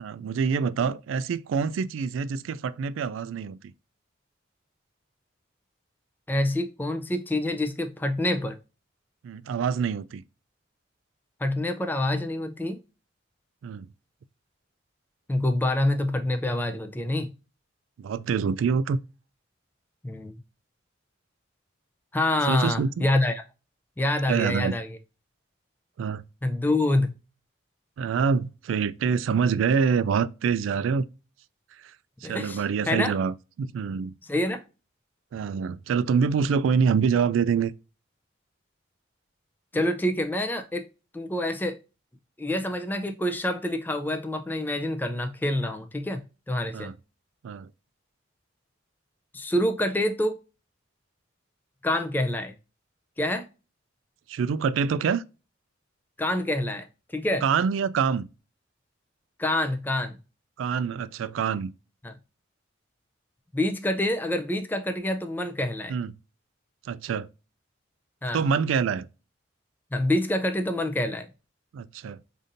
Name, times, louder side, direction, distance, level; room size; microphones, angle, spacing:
voice 1, 0.0-3.6 9.2-10.2 13.6-13.9 18.0-19.0 22.5-23.1 24.3-24.7 26.0-26.2 28.0-31.1 32.2-34.1 35.3-37.7 46.7-46.9 47.4-47.7 54.3-55.2 57.4-58.3 60.6-61.7 65.9-66.1 66.8-67.3 68.3-69.1 71.7-72.2, right 6 dB, 80° right, 0.3 m, -26 dB
voice 2, 6.3-8.6 11.4-12.8 15.3-17.3 20.0-20.4 22.1-23.4 24.0-25.0 26.4-27.1 32.2-33.2 34.3-34.6 39.7-40.8 41.1-41.8 42.4-46.2 46.5-46.9 49.3-50.4 51.8-52.5 53.2-53.5 56.2-56.9 57.1-57.4 59.4-60.1 62.0-62.1 63.5-65.9 68.2-68.4 69.9-71.3, left 1 dB, 10° left, 0.3 m, -26 dB
5.0 x 2.7 x 2.5 m
head